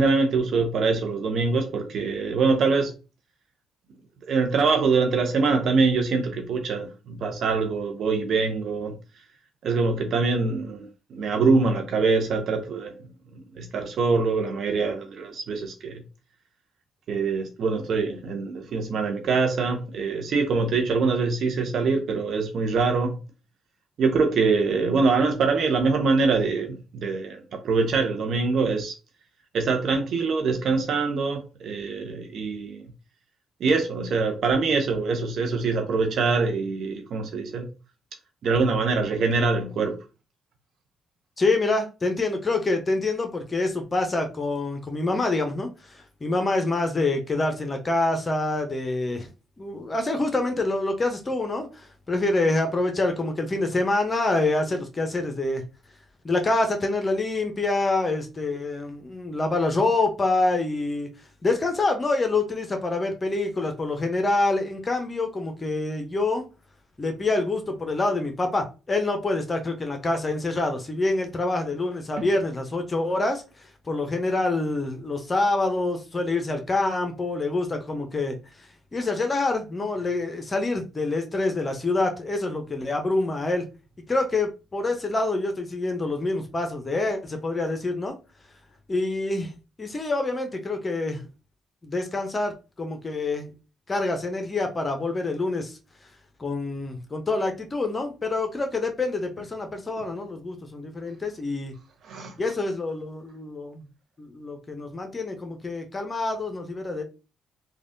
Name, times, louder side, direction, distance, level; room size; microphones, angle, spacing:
voice 1, 0.0-2.9 4.3-8.9 9.6-12.9 13.3-16.0 17.1-23.2 24.0-28.9 29.5-32.9 33.6-37.7 38.4-40.0 102.1-102.4, right 4 dB, 65° right, 0.6 m, -24 dB
voice 2, 41.4-49.3 49.6-55.6 56.2-66.5 67.0-83.7 84.1-88.1 88.9-91.3 91.8-93.5 93.9-96.1 96.4-101.7 102.4-103.9 104.2-107.0, left 2 dB, 35° left, 0.8 m, -26 dB
3.3 x 2.3 x 2.6 m
supercardioid pair, 55°, 0 cm